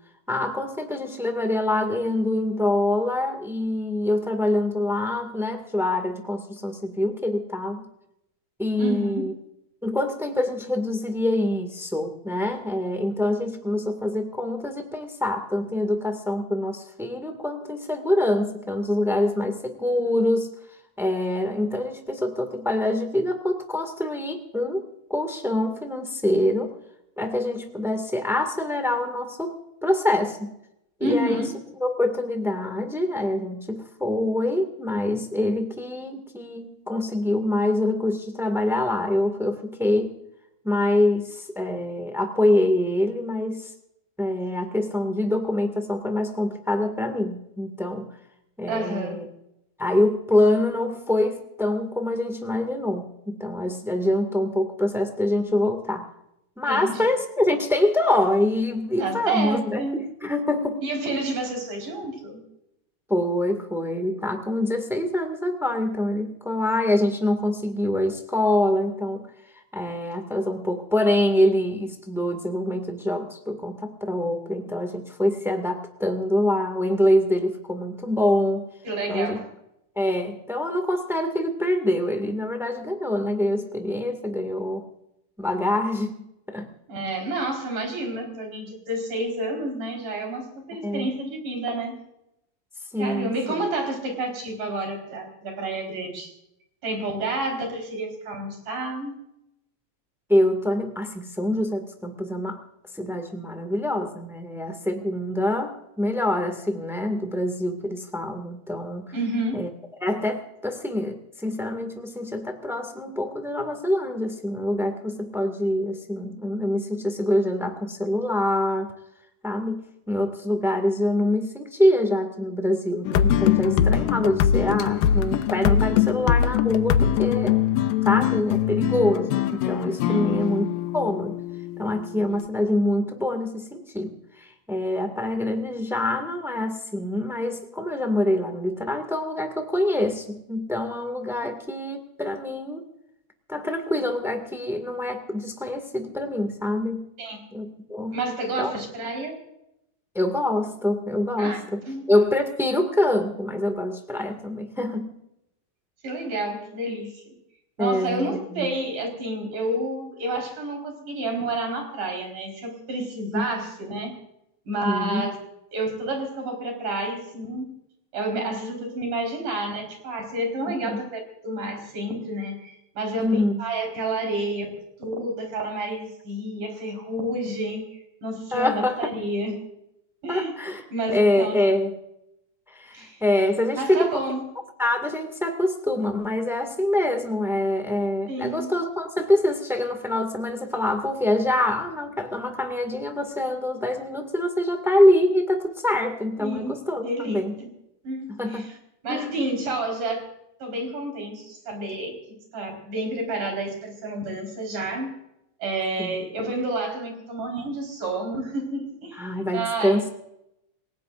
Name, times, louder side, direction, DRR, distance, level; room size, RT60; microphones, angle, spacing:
voice 1, 0.3-7.9 8.6-9.3 9.8-20.5 21.0-26.7 27.2-30.5 31.0-31.5 31.8-40.2 40.6-43.7 44.2-48.1 48.6-49.2 49.8-56.1 56.6-60.8 63.1-69.2 69.7-78.6 79.1-79.4 79.9-84.8 85.4-86.1 86.5-86.7 90.8-91.1 92.9-93.3 100.3-102.6 102.9-109.1 109.5-109.7 110.0-118.9 119.4-127.6 128.0-130.6 130.9-131.3 131.8-142.8 143.5-147.1 147.5-148.2 148.6-148.7 150.1-151.8 152.1-155.1 157.8-158.7 163.3-163.5 164.8-165.3 170.7-171.0 173.2-173.6 178.5-179.1 180.3-180.8 181.1-182.0 182.7-184.2 184.8-197.5 198.3-198.7 199.1-199.3 206.0-206.2 209.2-210.1, left 1 dB, ahead, 5 dB, 0.6 m, -25 dB
voice 2, 8.8-9.1 31.0-31.5 48.7-49.2 56.7-57.1 59.0-60.0 60.8-62.4 78.8-79.5 86.9-92.0 93.0-96.3 96.8-99.1 109.1-109.6 130.1-130.4 141.4-141.5 147.2-147.4 148.1-149.4 151.4-152.0 156.0-157.2 157.8-164.1 164.7-165.4 165.7-167.7 168.1-174.7 175.0-179.6 180.2-180.5 180.9-181.6 182.9-183.2 183.7-184.4 188.3-188.7 196.4-197.7 198.0-198.7 199.0-200.2 200.6-205.1 205.6-209.2 209.5-210.0, right 2 dB, 60° right, 3 dB, 6.0 m, -29 dB
Warm guitar rhythm Intro, 123.0-132.5, left 10 dB, 75° left, 2.3 m, -22 dB
28.5 x 17.5 x 2.6 m, 0.81 s
omnidirectional pair, 4.1 m